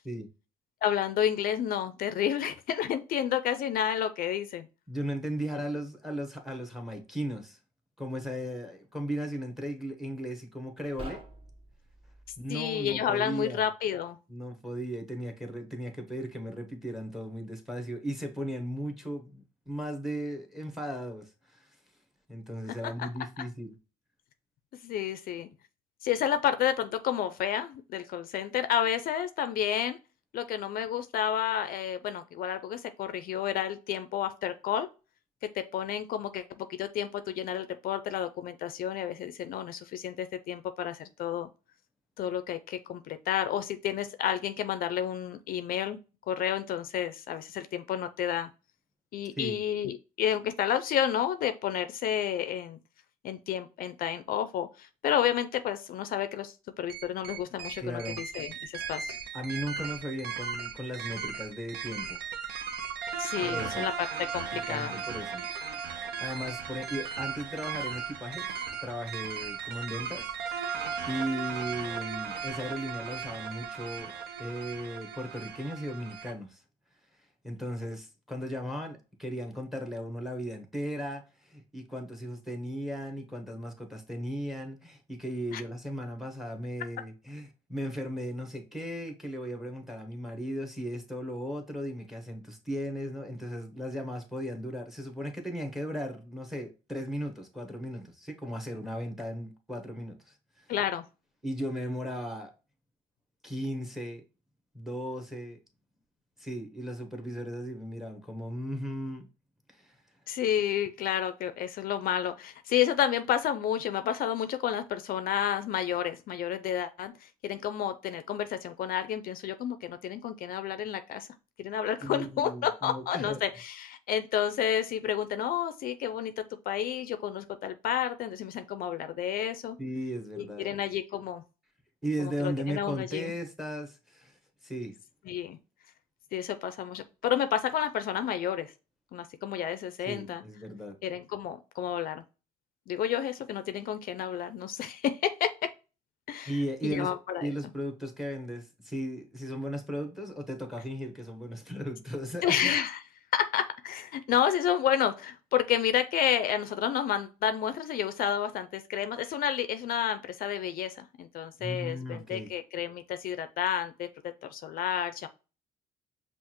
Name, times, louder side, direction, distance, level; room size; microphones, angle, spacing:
voice 1, 0.8-4.7 12.5-14.2 23.0-23.1 24.8-25.5 26.0-30.0 30.3-34.9 35.5-41.5 42.2-46.0 46.3-48.5 49.1-52.8 53.2-59.2 63.2-64.1 64.3-65.0 85.5-85.6 100.7-101.0 110.3-121.3 121.6-129.8 130.4-131.4 132.2-133.3 135.3-135.6 136.3-138.7 139.1-140.4 141.0-142.2 142.9-145.7 146.3-147.5 152.4-153.0 153.3-164.1 164.4-165.3, left 10 dB, 60° left, 0.4 m, -30 dB
voice 2, 4.9-7.6 8.0-11.2 12.4-13.7 14.3-21.7 22.3-23.8 49.4-49.6 57.8-58.2 59.3-62.2 63.4-63.9 64.5-65.4 66.2-68.5 68.8-70.3 70.6-74.1 74.4-76.6 77.4-100.7 101.4-102.5 103.4-104.2 104.7-105.6 106.4-109.3 109.7-110.0 122.0-123.4 129.8-130.8 132.0-135.0 140.1-141.0 146.5-147.1 147.4-152.7 161.6-162.5, equal, ahead, 1.1 m, -36 dB
sound 1, 11.0-12.5, equal, 30° right, 1.2 m, -45 dB
sound 2, 56.9-76.3, right 7 dB, 75° right, 0.8 m, -37 dB
5.6 x 2.5 x 2.9 m
cardioid pair, 110°, 17 cm